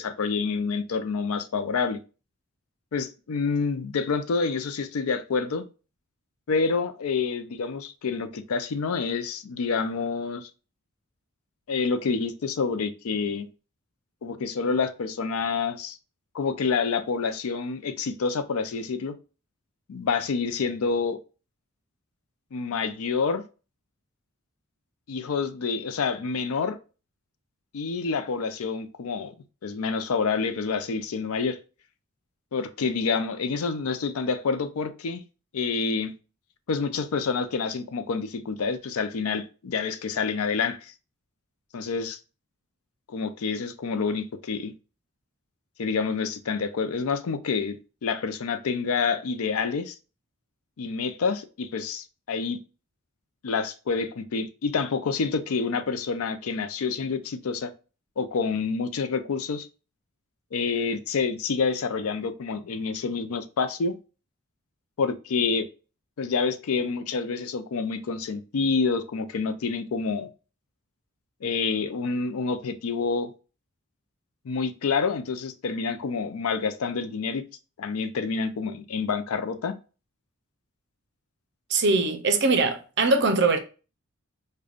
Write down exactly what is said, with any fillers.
desarrollen en un entorno más favorable. Pues de pronto en eso sí estoy de acuerdo, pero eh, digamos que lo que casi no es, digamos, eh, lo que dijiste sobre que como que solo las personas, como que la, la población exitosa, por así decirlo, va a seguir siendo mayor hijos de, o sea, menor, y la población como pues menos favorable pues va a seguir siendo mayor. Porque digamos, en eso no estoy tan de acuerdo porque eh, pues muchas personas que nacen como con dificultades pues al final ya ves que salen adelante. Entonces como que eso es como lo único que, que digamos no estoy tan de acuerdo. Es más como que la persona tenga ideales y metas y pues ahí las puede cumplir. Y tampoco siento que una persona que nació siendo exitosa o con muchos recursos eh, se siga desarrollando como en ese mismo espacio, porque pues ya ves que muchas veces son como muy consentidos, como que no tienen como eh, un, un objetivo muy claro, entonces terminan como malgastando el dinero y pues, también terminan como en, en bancarrota. Sí, es que mira, ando controvertida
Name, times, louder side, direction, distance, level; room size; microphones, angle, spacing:
voice 1, 0.0-2.0 2.9-5.6 6.5-10.5 11.7-13.5 14.2-16.0 16.3-19.1 19.9-21.2 22.5-23.4 25.1-26.8 27.7-29.3 29.6-31.6 32.5-35.2 35.5-36.1 36.7-40.9 41.7-42.2 43.1-44.7 45.8-50.0 50.8-52.6 53.4-57.7 58.2-59.7 60.5-64.0 65.0-65.7 66.2-70.3 71.4-73.3 74.4-77.4 77.8-79.8, left 5 dB, 75° left, 0.4 m, -28 dB
voice 2, 81.7-83.6, right 3 dB, 50° right, 0.6 m, -22 dB
5.0 x 2.2 x 2.3 m
head